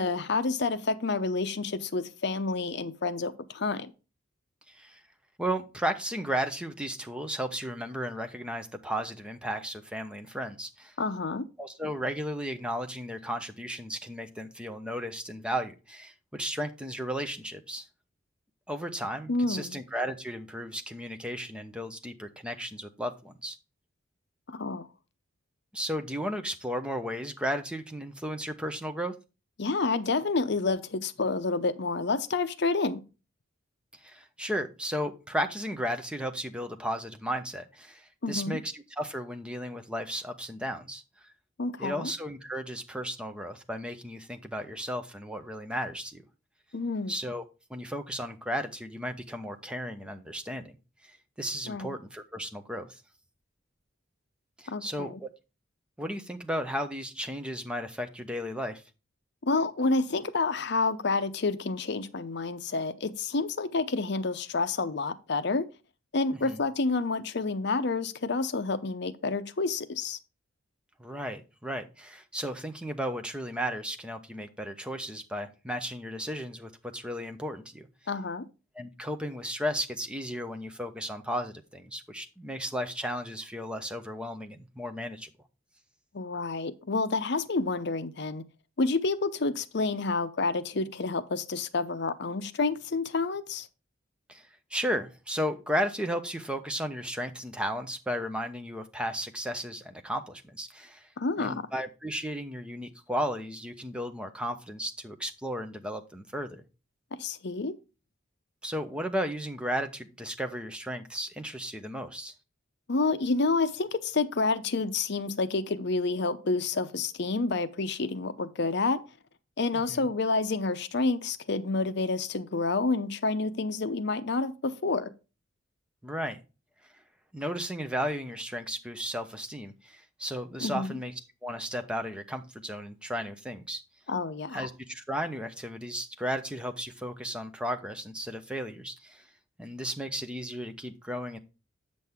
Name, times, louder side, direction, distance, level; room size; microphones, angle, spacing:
voice 1, 0.0-3.9 11.0-11.5 19.3-19.8 24.5-24.9 29.6-33.0 38.2-38.6 41.6-42.1 46.7-47.1 51.7-51.9 54.7-55.2 59.4-65.7 66.1-70.2 78.1-78.5 86.1-88.4 88.8-93.7 101.2-101.6 107.1-107.7 112.9-119.0 119.6-125.1 130.6-131.0 134.1-134.7, left 3 dB, 55° left, 0.7 m, -29 dB
voice 2, 4.7-5.0 5.4-10.9 11.6-17.9 18.7-23.6 25.7-29.1 33.9-41.0 41.8-46.2 47.1-47.4 47.7-50.8 51.0-53.0 54.6-55.3 56.0-58.8 66.4-66.6 71.0-77.9 78.7-85.3 94.3-101.1 101.4-106.6 108.6-112.3 119.7-120.1 126.0-126.4 127.3-131.1 131.4-133.8 134.5-139.2 139.6-141.4, equal, 5° right, 0.9 m, -34 dB
8.2 x 6.2 x 3.6 m
head